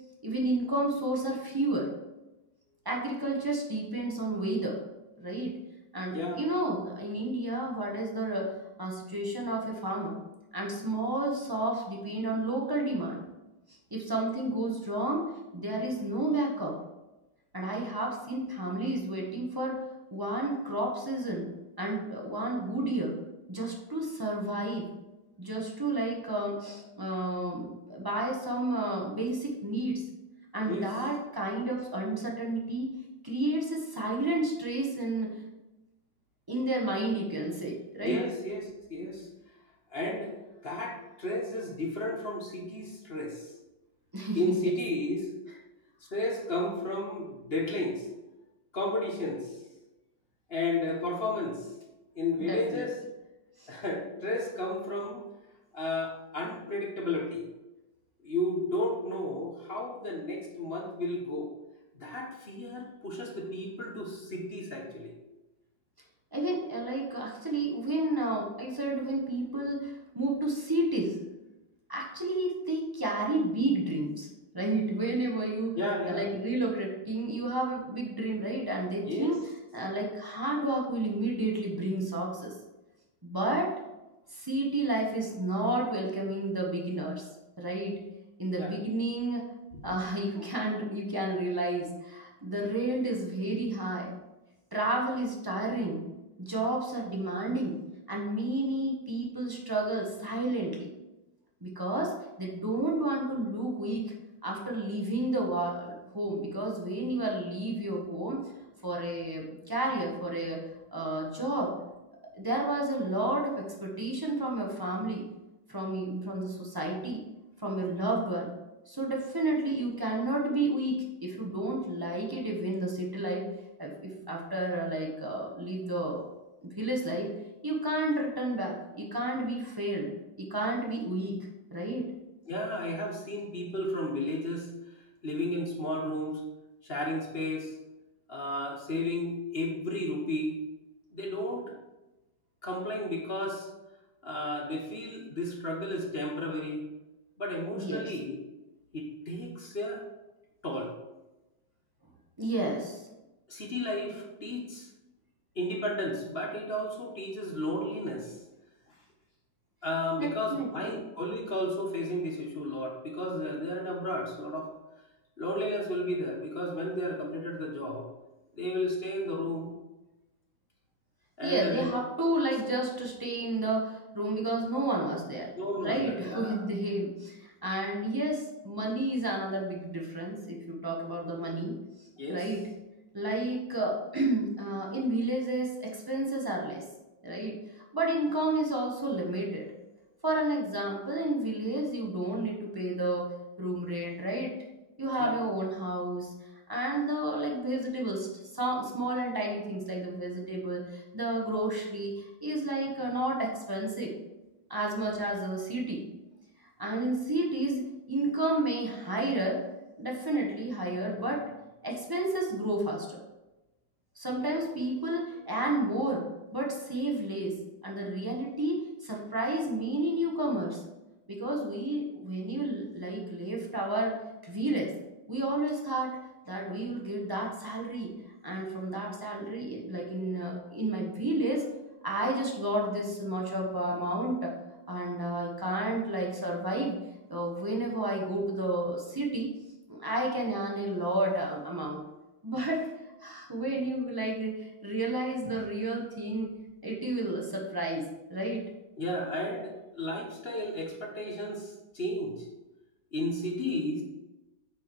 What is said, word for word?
Even income source are fewer. Agriculture depends on weather, right? And you Yeah. know, in India, what is the uh, situation of a farmer? And small shops depend on local demand. If something goes wrong, there is no backup. And I have seen families waiting for one crop season and one good year just to survive, just to like um, um, buy some uh, basic needs. And Yes. that kind of uncertainty creates a silent stress in in their mind, you can say, right? Yes, yes, yes. And that stress is different from city stress. In Yes. cities, stress come from deadlines, competitions, and uh, performance. In villages, Definitely. stress come from uh, unpredictability. You don't know how the next month will go. That fear pushes the people to cities actually. Even uh, like actually when uh, I said when people move to cities, actually they carry big dreams, right? Whenever you Yeah, uh, yeah. like relocating, you have a big dream, right? And they think Yes. uh, like hard work will immediately bring success. But city life is not welcoming the beginners, right? In the Yeah. beginning, uh, you can you can realize the rent is very high, travel is tiring, jobs are demanding, and many people struggle silently because they don't want to look weak after leaving the wa- home. Because when you are leave your home for a career, for a uh, job, there was a lot of expectation from your family, from you- from the society, from your loved one. So definitely you cannot be weak if you don't like it. If in the city life, if, if after uh, like uh, leave the village life, you can't return back, you can't be failed, you can't be weak, right? Yeah, I have seen people from villages living in small rooms, sharing space, uh, saving every rupee. They don't complain because uh, they feel this struggle is temporary, but Yes. emotionally, it takes a toll. Yes. City life teaches independence, but it also teaches loneliness. Um, because my Definitely. colleague also facing this issue a lot because they are, they are in abroad. So a lot of loneliness will be there because when they are completed the job, they will stay in the room and Yes, they uh, have to like just to stay in the room because no one was there, no one was right? there. Yeah, With him. And yes, money is another big difference if you talk about the money, right? yes, Like uh, uh, in villages, expenses are less, right? But income is also limited. For an example, in village, you don't need to pay the room rent, right? You have yeah, your own house, and the like vegetables, some small and tiny things like the vegetable, the grocery is like uh, not expensive as much as a city. And in cities income may higher, definitely higher, but expenses grow faster. Sometimes people earn more but save less, and the reality surprise many newcomers. Because we when you like left our village, we always thought that we will get that salary, and from that salary, like in uh, in my village, I just got this much of amount, and uh, I can't like survive. Uh, whenever I go to the city, I can earn a lot uh, amount. But when you like realize the real thing, it will surprise, right? yeah, and lifestyle expectations change in cities.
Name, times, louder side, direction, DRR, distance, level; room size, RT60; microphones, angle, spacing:
voice 1, 0.2-1.9 2.8-4.8 5.2-5.5 5.9-8.5 8.8-10.2 10.5-13.2 13.9-16.7 17.5-19.8 20.1-21.5 21.8-23.1 23.5-24.9 25.4-30.0 30.5-32.9 33.2-35.3 36.5-38.2 44.1-44.4 52.5-52.8 53.6-53.7 66.3-71.2 71.9-74.3 74.5-75.8 76.1-79.4 79.7-82.5 83.2-83.7 84.3-87.3 87.6-88.0 88.4-89.4 89.8-94.1 94.7-96.0 96.4-97.8 98.1-100.9 101.6-104.1 104.4-108.5 108.8-110.6 110.9-111.7 112.3-115.2 115.7-117.2 117.6-118.5 118.9-123.4 123.8-126.2 126.6-127.3 127.6-130.1 130.4-131.4 131.7-132.1 147.7-148.1 152.4-153.1 160.2-161.0 171.4-175.5 175.8-181.8 182.3-182.6 183.1-186.8 187.2-189.7 190.2-193.3 193.6-194.5 195.0-196.3 196.7-198.3 198.5-204.1 204.7-206.0 206.8-209.6 210.0-211.4 211.8-213.2 214.2-216.2 216.5-217.5 217.8-220.8 221.3-224.2 224.4-224.9 225.3-226.1 226.5-228.1 228.4-231.7 232.0-234.5 234.9-237.0 237.3-239.5 239.9-242.0 242.4-242.9 243.2-246.5 246.8-248.0 248.3-248.6, right 1 dB, 15° right, -1 dB, 1.2 m, -31 dB
voice 2, 6.1-6.5 30.6-30.9 38.0-39.3 39.9-40.3 40.6-43.5 44.3-45.3 46.1-48.1 48.7-49.5 50.5-51.7 52.1-53.0 53.7-55.2 55.7-57.5 58.2-61.5 61.9-65.1 75.7-76.3 79.0-79.4 88.5-88.8 89.7-89.8 132.5-134.7 135.2-136.4 136.8-137.7 138.3-140.6 141.1-141.6 142.6-143.7 144.2-146.8 147.4-148.4 148.9-150.0 150.6-150.9 153.5-154.9 155.5-158.4 159.8-164.7 165.4-168.1 168.5-169.7 171.4-172.0 172.3-172.5 175.6-176.7 182.2-182.5 195.2-195.4 249.0-252.4 253.1-254.0, left 1 dB, 35° left, 0 dB, 1.3 m, -33 dB
9.0 x 4.8 x 4.7 m, 1.0 s
omnidirectional pair, 2.2 m